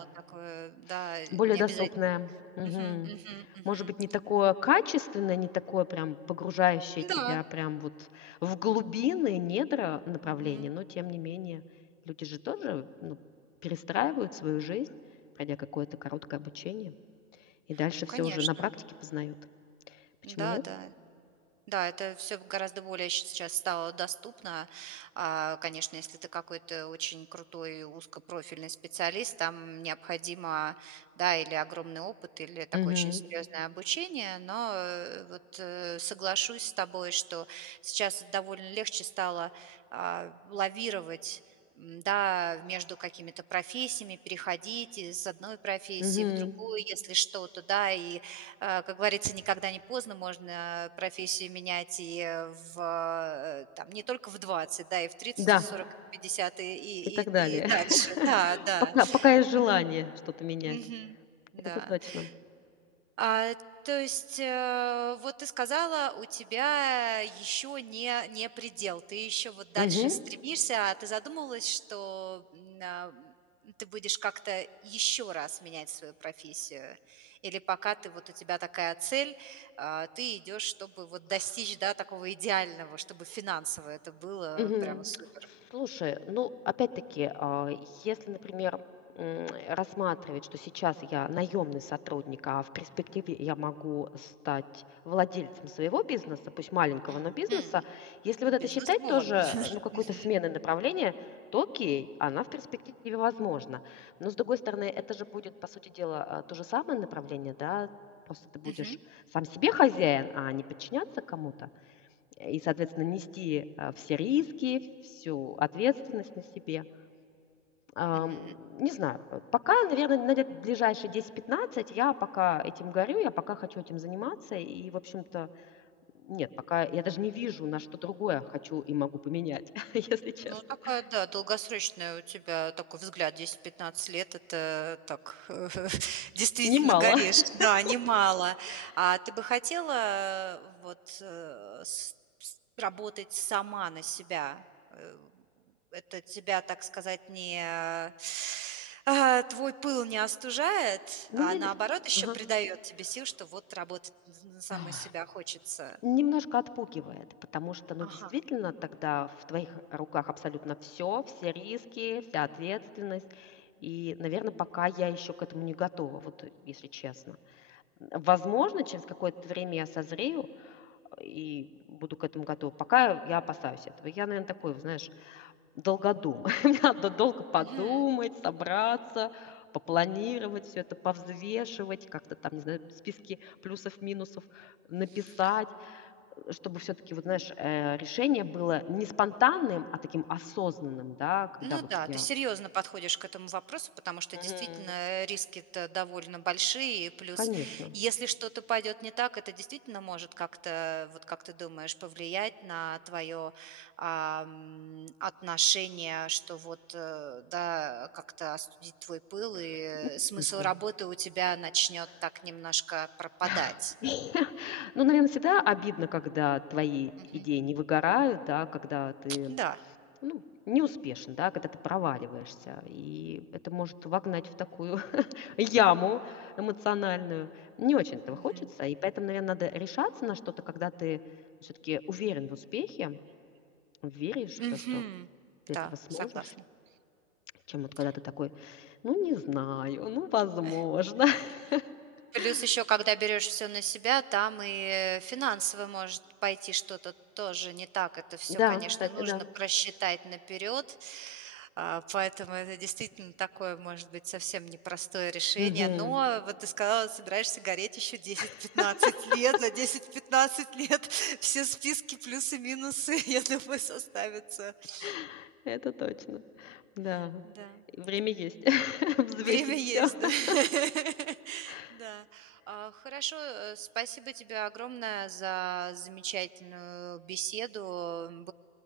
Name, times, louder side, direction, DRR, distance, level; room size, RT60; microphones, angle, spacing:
voice 1, 0.0-1.9 2.6-3.9 7.0-7.4 10.2-10.7 18.1-18.7 20.2-20.9 21.7-41.4 41.8-55.5 55.7-55.8 56.1-59.3 59.5-59.8 60.7-61.2 61.5-62.3 63.2-63.5 63.8-70.2 70.4-73.3 73.6-85.2 97.1-97.2 97.5-97.7 98.6-100.3 108.6-109.0 118.3-118.5 130.5-142.1 142.4-144.6 144.9-145.3 145.9-154.0 154.3-156.0 158.0-158.3 177.6-178.0 187.2-187.4 191.6-213.9 217.3-217.5 219.5-219.8 228.3-228.7 234.6-235.3 235.7-236.5 240.7-240.8 242.3-265.2 267.1-267.2 267.4-267.8 269.4-278.5, right 11 dB, 65° right, 19 dB, 0.8 m, -34 dB
voice 2, 1.0-2.3 2.6-3.1 3.6-11.6 12.1-13.2 13.6-14.9 15.4-16.9 17.7-18.7 19.0-19.3 20.4-20.6 32.7-33.2 46.0-46.5 55.4-55.6 57.2-58.6 58.9-60.8 61.9-62.3 69.8-70.2 84.6-85.0 85.7-86.5 86.8-88.8 89.2-101.3 101.5-102.7 103.0-107.9 108.3-111.7 112.4-116.8 118.0-119.4 119.7-125.5 126.3-130.6 130.8-131.0 136.6-137.3 137.9-138.0 151.3-151.7 152.2-152.4 154.7-155.1 156.0-157.2 157.5-158.7 159.0-167.4 167.7-167.8 168.1-170.8 171.2-171.7 172.0-175.5 175.8-182.2 182.5-182.8 183.0-184.3 184.5-186.1 186.5-192.2 194.3-194.9 197.4-197.9 210.4-210.7 213.4-213.7 214.0-219.5 220.2-221.5 221.8-224.4 224.8-227.5 227.8-228.5 228.8-230.4 230.7-231.2 231.6-233.2 234.0-234.6 234.9-235.0 236.1-236.5 237.7-241.8 242.3-242.6 248.5-249.5 255.6-256.2 258.4-259.1 265.0-267.4 268.0-269.6 269.9-270.6 271.7-272.0, left 12 dB, 60° left, 15 dB, 1.0 m, -31 dB
26.5 x 21.0 x 9.5 m, 2.6 s
hypercardioid pair, 140°, 43 cm